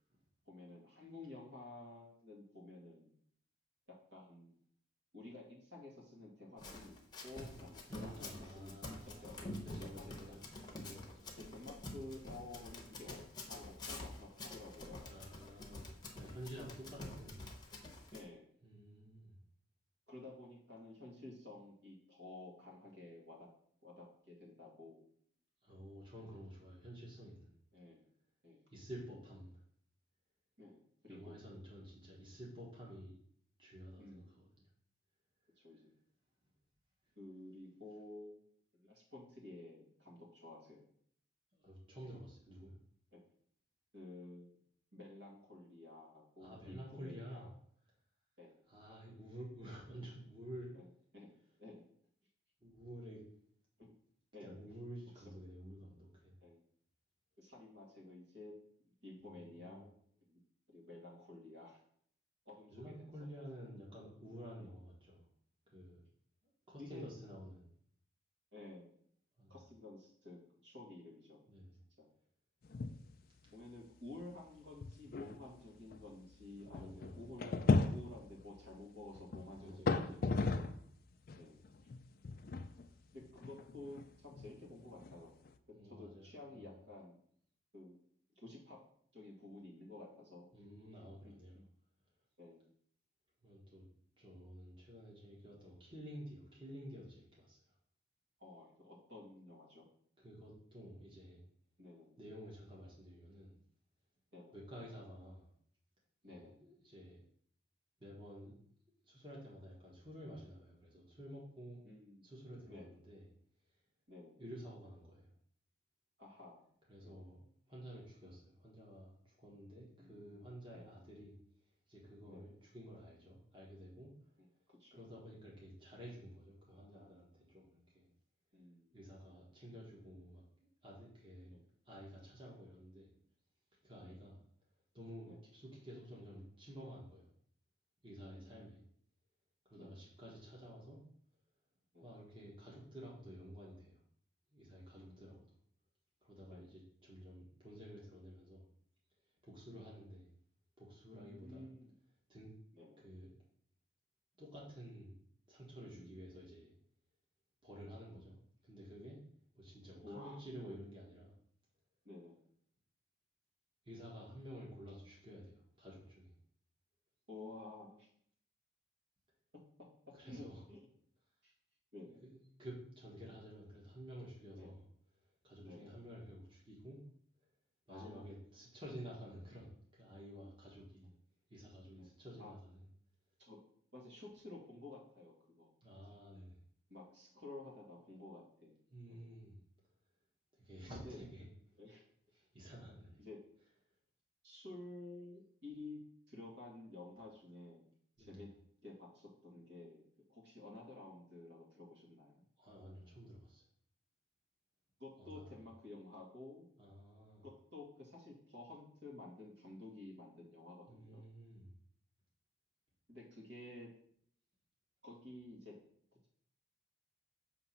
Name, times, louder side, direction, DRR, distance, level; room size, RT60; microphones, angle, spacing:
voice 1, 0.5-3.1 3.9-4.5 5.1-10.5 11.4-15.0 17.0-17.2 18.1-18.5 20.1-23.5 23.8-25.0 27.7-28.0 28.4-28.6 30.6-31.4 34.0-34.4 35.6-35.9 37.2-38.4 38.7-40.9 43.1-43.2 43.9-44.6 44.9-47.5 48.4-48.6 50.7-50.8 51.1-51.9 53.8-53.9 54.3-54.7 55.2-55.3 56.4-56.6 57.4-58.5 58.8-59.9 60.3-60.4 60.7-61.8 62.5-63.1 64.6-64.7 66.8-67.1 68.5-68.9 69.5-71.4 72.0-72.1 73.5-77.6 77.8-80.8 81.4-81.6 83.1-85.3 85.8-87.2 87.7-88.0 88.4-88.8 89.1-90.5 91.2-91.3 92.4-92.7 98.4-99.8 101.8-102.2 104.3-104.6 106.2-106.6 111.8-112.2 112.7-113.0 114.1-114.4 116.2-116.6 117.0-117.2 120.0-120.4 120.7-120.8 122.3-122.5 124.4-125.0 128.5-129.0 131.5-131.6 134.0-134.3 135.2-135.4 138.2-138.7 139.7-140.0 141.9-142.2 145.0-145.4 146.5-146.7 151.2-151.9 152.7-153.0 155.9-156.2 158.1-158.2 160.0-160.4 162.1-162.4 167.3-168.1 170.2-170.9 171.4-171.5 171.9-172.2 174.5-174.8 175.6-176.0 177.9-178.2 182.0-182.1 182.4-182.5 183.4-183.6 183.9-186.2 186.9-188.7 189.1-189.3 191.0-191.2 191.8-192.0 193.2-193.4 194.4-196.0 196.3-197.8 198.2-198.5 198.8-200.0 200.3-202.4 205.0-206.7 207.4-211.2 213.1-213.9 215.0-215.8, left 2 dB, 65° right, -2 dB, 1.9 m, -53 dB
Run, 6.6-18.2, left 2 dB, 20° left, 0.8 m, -48 dB
voice 2, 7.9-10.4 10.8-11.3 15.0-17.4 18.6-19.4 25.6-27.5 28.7-29.5 31.1-33.1 33.6-34.5 37.6-37.7 41.5-42.7 46.4-47.5 48.7-50.7 52.6-53.2 54.4-56.3 59.2-59.8 62.7-65.2 65.7-66.0 66.7-67.7 69.4-69.5 71.5-71.8 76.7-77.2 79.6-80.5 85.7-86.8 90.5-91.6 93.4-93.8 94.2-97.6 100.2-101.4 102.2-103.6 104.5-105.5 106.3-107.2 108.0-108.5 109.0-111.8 112.2-113.3 114.4-115.3 116.9-117.4 117.7-121.3 121.9-124.1 124.9-128.1 128.9-131.5 131.8-133.1 133.8-134.4 134.9-137.3 138.0-138.8 139.6-141.0 142.0-144.0 144.5-145.5 146.2-148.7 149.4-150.3 150.8-151.7 152.3-152.5 153.0-153.4 154.4-155.2 155.5-156.7 157.6-158.4 158.6-159.2 159.5-161.3 163.8-166.3 170.1-170.6 172.2-174.8 175.4-177.0 177.9-181.1 181.5-182.9 185.8-186.5 188.9-189.6 190.6-191.5 192.3-193.2 198.2-198.5 202.6-203.6 205.2-205.6 206.8-207.4 210.9-211.7, equal, 25° right, -5 dB, 1.5 m, -52 dB
sound 1, 72.6-73.1 73.5-73.6 74.2-74.3 74.8-80.9 81.3-85.6, left 3 dB, 50° left, 0.4 m, -37 dB
6.9 x 3.0 x 5.6 m, 0.63 s
head